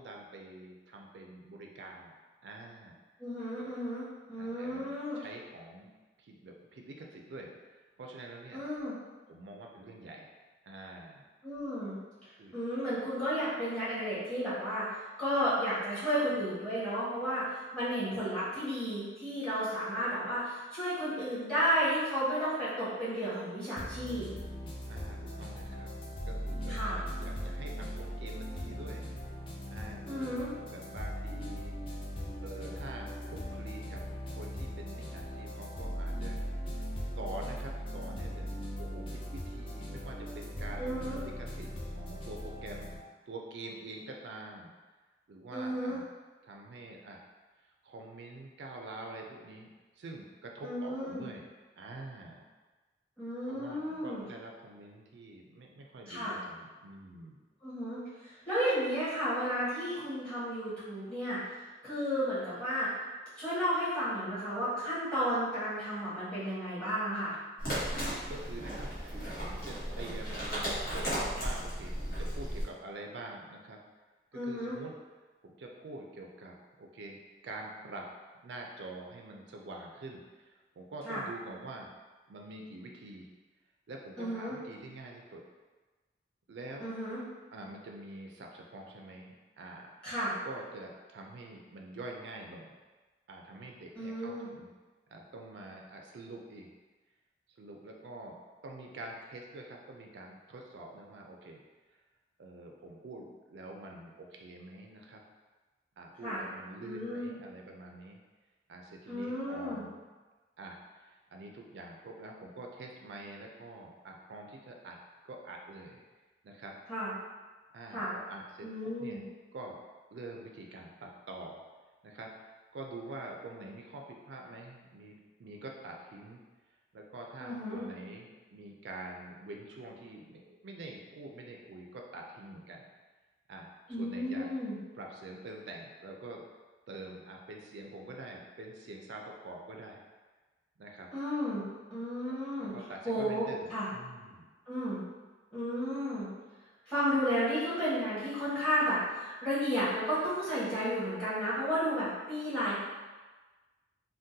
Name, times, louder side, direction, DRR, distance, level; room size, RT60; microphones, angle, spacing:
voice 1, 0.0-2.1 2.4-3.0 4.3-5.9 6.2-8.6 9.3-10.4 10.6-11.3 12.4-12.6 24.9-25.9 26.2-29.1 29.7-31.8 32.4-36.9 37.1-42.9 43.3-44.7 45.3-46.1 46.4-47.2 47.8-49.7 50.0-51.5 51.7-52.4 53.5-57.4 68.3-70.4 70.8-73.8 74.4-75.0 75.4-78.1 78.4-81.9 82.3-83.3 83.9-85.4 86.5-86.9 87.5-90.1 90.4-92.8 93.3-94.7 95.1-96.7 97.6-101.6 102.4-105.2 106.0-108.2 108.7-110.0 110.6-116.0 116.4-116.7 117.7-119.2 119.5-119.8 120.1-121.6 122.0-126.4 126.9-132.9 133.5-134.5 135.0-136.4 136.9-140.0 140.8-141.1 142.3-144.5, right 2 dB, 80° right, 1 dB, 0.4 m, -46 dB
voice 2, 3.2-5.2 8.5-9.0 11.4-12.0 12.5-14.9 15.2-24.3 26.7-27.0 30.0-30.5 40.8-41.2 45.5-46.0 50.6-51.3 53.2-54.2 56.1-56.4 57.6-61.4 61.8-62.9 63.4-67.4 74.3-74.8 81.0-81.2 84.2-84.6 86.8-87.2 90.0-90.3 93.9-94.5 106.2-106.4 106.8-107.4 109.1-109.8 116.9-117.1 117.9-118.1 118.6-119.2 127.4-127.8 133.9-134.8 141.1-141.6 141.9-142.7 143.0-143.9 144.7-145.0 145.5-146.3 146.9-152.7, equal, 5° left, -12 dB, 1.3 m, -33 dB
sound 1, 23.8-43.0, equal, 30° left, 0.5 m, -39 dB
sound 2, 67.6-72.6, equal, 55° left, 1.1 m, -35 dB
3.7 x 2.1 x 2.7 m, 1.3 s
head